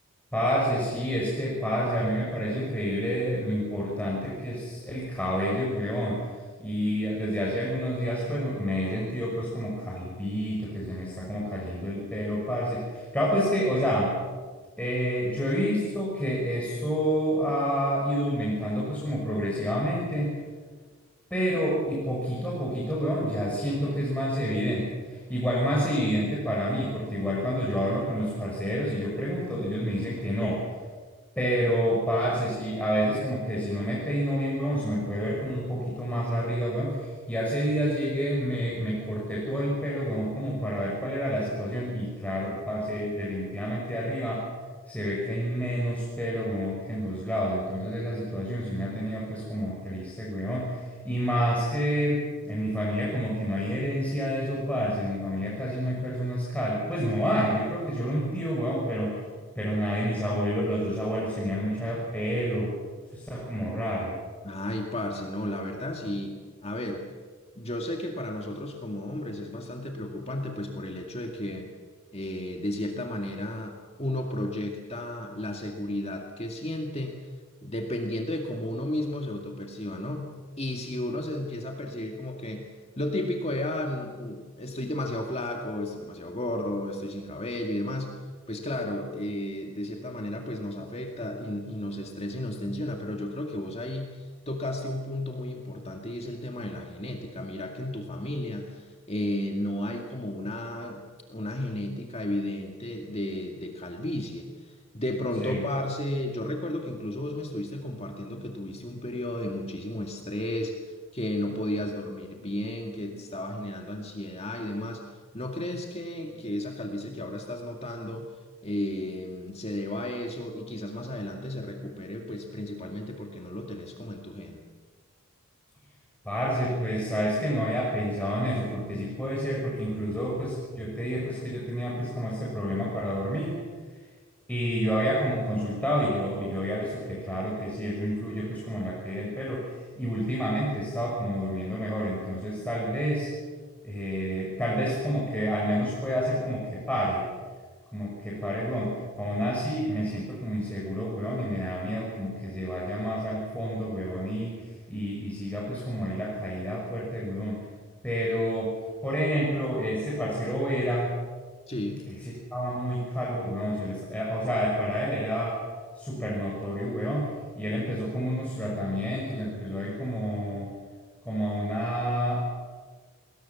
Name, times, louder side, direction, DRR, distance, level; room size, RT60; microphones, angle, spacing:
voice 1, 0.3-6.3 6.6-14.2 14.8-20.3 21.3-30.7 31.4-44.4 44.9-59.2 59.5-62.7 63.1-64.1 105.4-105.6 126.2-133.6 134.5-143.3 143.8-147.3 147.9-157.6 158.0-158.7 159.0-161.1 162.1-162.2 162.5-165.6 166.0-167.3 167.6-170.7 171.2-172.4, equal, 5° left, -5 dB, 6.1 m, -29 dB
voice 2, 64.4-67.1 67.6-71.7 72.1-77.2 77.6-88.2 88.5-101.0 101.3-115.0 115.3-118.3 118.6-124.6 161.7-162.1, left 1 dB, 30° left, 2 dB, 2.1 m, -33 dB
28.5 x 21.0 x 7.2 m, 1.5 s
head